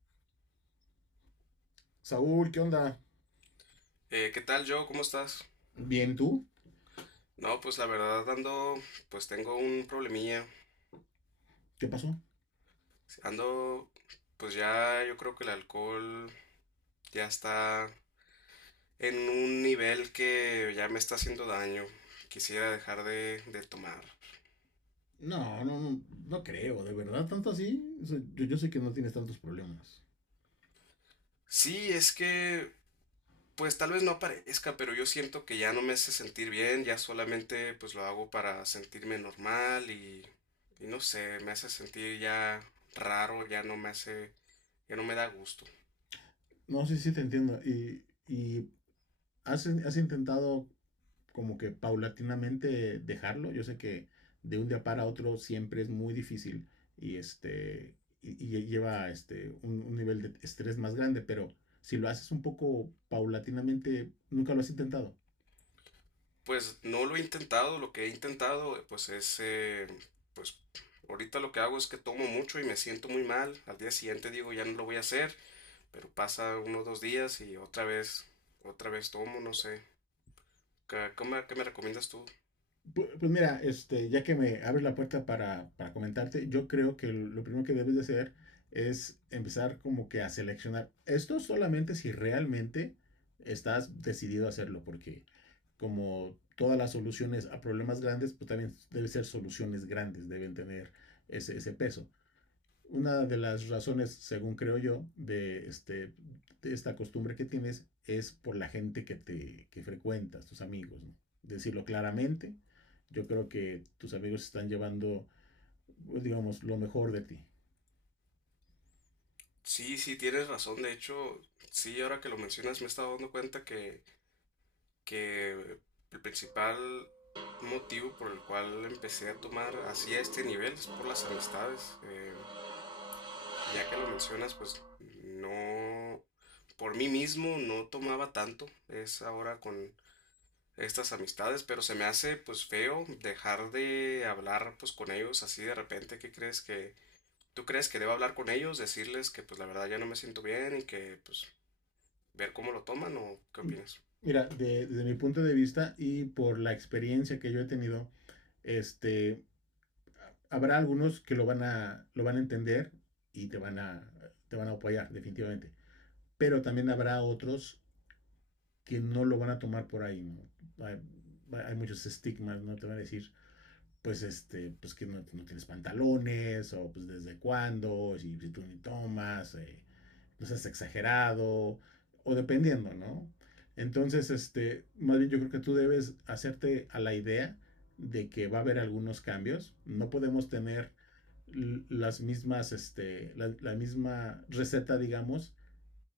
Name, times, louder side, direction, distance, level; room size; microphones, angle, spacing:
voice 1, 2.0-3.0 5.7-6.4 7.0-7.1 11.8-12.2 25.2-30.0 46.1-46.3 46.7-48.0 48.3-48.7 49.5-50.7 51.3-54.0 54.4-56.6 57.0-57.9 58.2-61.5 61.8-65.1 83.0-92.9 93.4-95.2 95.8-102.1 102.8-106.4 106.6-107.8 108.1-111.1 111.5-112.6 113.1-115.2 116.0-117.4 153.6-153.8 154.2-158.4 158.6-159.4 160.2-162.9 163.3-165.7 166.4-167.7 168.9-170.4 170.8-173.3 173.6-173.8 174.0-181.8 182.3-183.3 183.8-187.5 188.0-190.9 191.5-195.5, left 2 dB, 90° left, 0.7 m, -34 dB
voice 2, 4.1-5.5 6.9-10.6 13.2-13.8 14.4-16.5 17.1-17.9 18.5-18.7 19.0-24.4 31.5-32.7 33.6-40.3 40.8-44.3 44.9-45.8 66.5-70.1 70.4-78.3 78.6-79.9 80.9-82.3 119.6-121.4 121.7-124.0 125.1-125.8 126.2-127.1 127.6-132.4 133.7-136.2 136.4-139.9 140.8-146.9 147.7-151.5 152.4-154.0, left 4 dB, 50° left, 1.0 m, -36 dB
sound 1, 126.4-135.0, right 2 dB, 25° right, 0.7 m, -45 dB
4.1 x 3.2 x 3.4 m
head